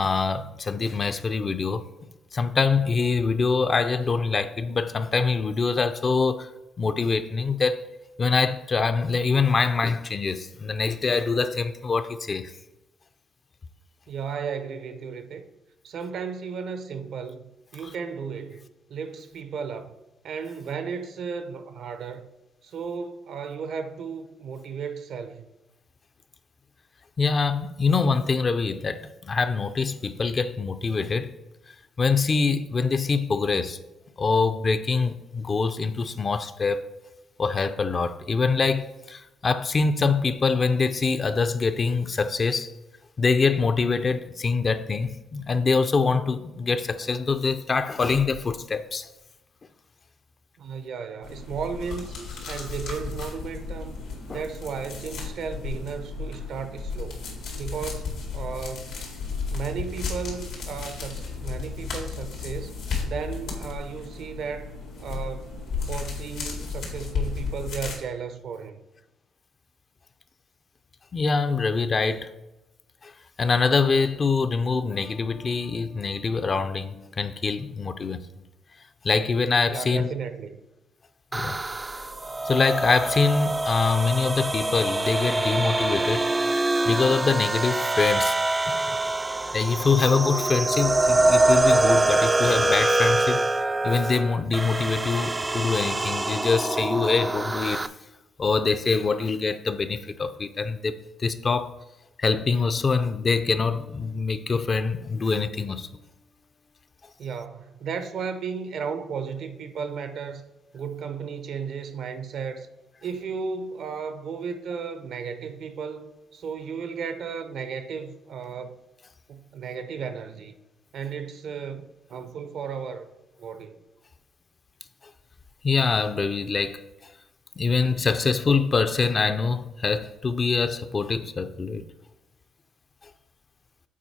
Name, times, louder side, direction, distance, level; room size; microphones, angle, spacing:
voice 1, 0.0-1.9 2.3-7.8 8.2-12.5 27.2-31.3 32.0-33.8 34.2-36.9 37.4-42.7 43.2-49.1 54.3-54.4 71.1-72.3 73.0-78.2 79.0-80.1 81.3-81.6 82.4-86.3 86.9-88.4 88.9-89.0 89.5-93.5 93.8-97.9 98.4-100.9 101.2-101.7 102.2-105.9 125.6-127.1 127.6-131.8 133.0-133.1, left 4 dB, 40° left, 0.5 m, -24 dB
voice 2, 14.1-15.4 15.8-19.9 20.2-22.3 22.6-25.5 50.6-52.1 52.5-54.0 54.3-57.2 57.6-58.9 59.5-62.7 63.0-64.7 65.0-65.6 65.9-68.8 79.7-80.6 107.2-110.4 110.7-112.7 113.0-118.7 119.3-120.5 120.9-121.8 122.1-123.1 123.4-123.8 127.6-127.9, right 6 dB, 70° right, 0.7 m, -34 dB
sound 1, 51.2-67.9, left 4 dB, 90° left, 2.2 m, -34 dB
sound 2, 81.3-97.9, right 2 dB, 20° right, 0.3 m, -24 dB
7.5 x 4.4 x 4.2 m
cardioid pair, 90°, 0 cm